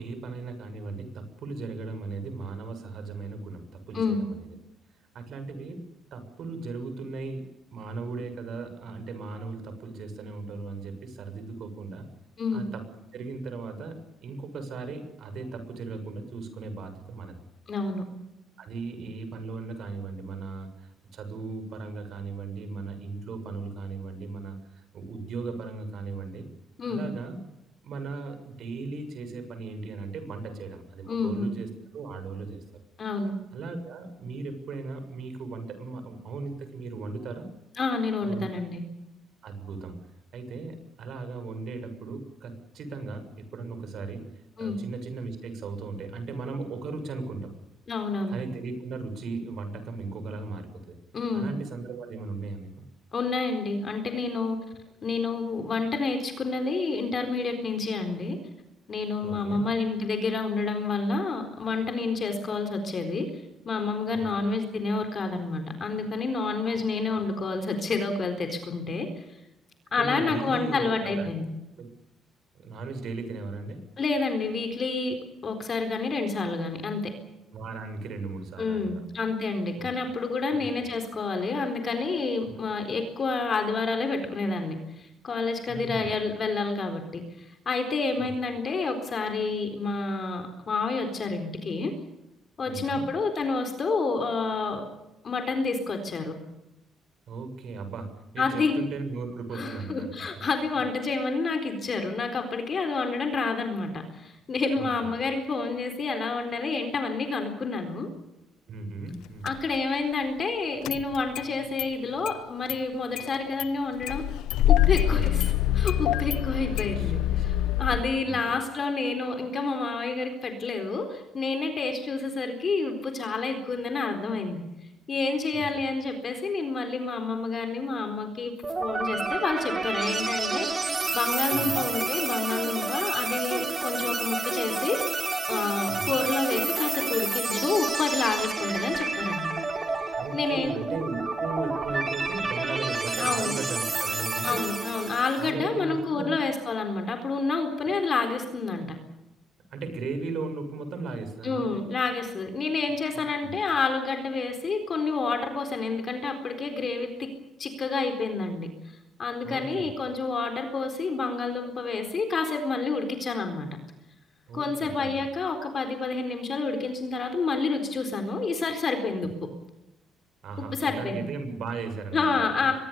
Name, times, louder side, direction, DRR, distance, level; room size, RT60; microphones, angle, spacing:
voice 1, 0.0-4.5 5.1-5.8 6.1-7.4 7.7-12.0 12.5-12.8 13.1-17.4 18.6-26.4 26.9-27.4 27.8-32.6 33.5-37.5 38.2-38.5 39.4-40.0 40.3-44.2 44.6-47.5 48.3-51.0 51.3-52.7 59.2-59.6 64.1-64.4 66.7-66.8 70.0-71.4 71.8-71.9 72.5-73.9 77.5-79.0 79.8-79.9 80.5-80.9 85.7-86.1 88.2-88.3 92.7-93.0 97.3-100.1 104.8-104.9 108.7-109.5 115.0-115.5 117.0-117.5 117.8-118.6 125.5-125.6 131.5-131.8 135.9-136.1 140.1-144.6 145.4-146.3 149.7-151.8 153.1-153.5 159.4-159.9 164.5-165.2 170.4-172.7, right 3 dB, 55° right, 9 dB, 6.6 m, -37 dB
voice 2, 17.7-18.0 26.8-27.0 31.1-31.5 33.0-33.3 37.8-38.8 44.6-44.8 47.9-48.4 51.1-51.5 53.1-54.6 55.0-58.4 58.9-63.3 63.7-69.2 69.9-71.5 74.0-75.1 75.4-77.1 78.6-91.9 92.6-94.8 95.2-96.4 98.4-98.7 99.5-108.1 109.4-114.3 114.6-124.6 125.1-128.5 128.8-139.5 140.3-140.8 143.2-143.5 144.4-148.9 151.4-157.3 157.6-158.7 159.2-163.7 164.5-169.5 170.8-171.2 172.1-172.7, left 4 dB, 35° left, 6 dB, 4.1 m, -29 dB
Engine starting, 109.5-109.6 110.8-111.5 111.8-111.9 112.3-112.4 112.7-112.8 113.2-113.7 114.0-118.0, left 12 dB, 80° left, 1.0 m, -25 dB
sound 1, 128.6-145.5, right 3 dB, 20° right, 3.5 m, -30 dB
24.0 x 21.5 x 6.8 m, 0.92 s
cardioid pair, 135°, 0 cm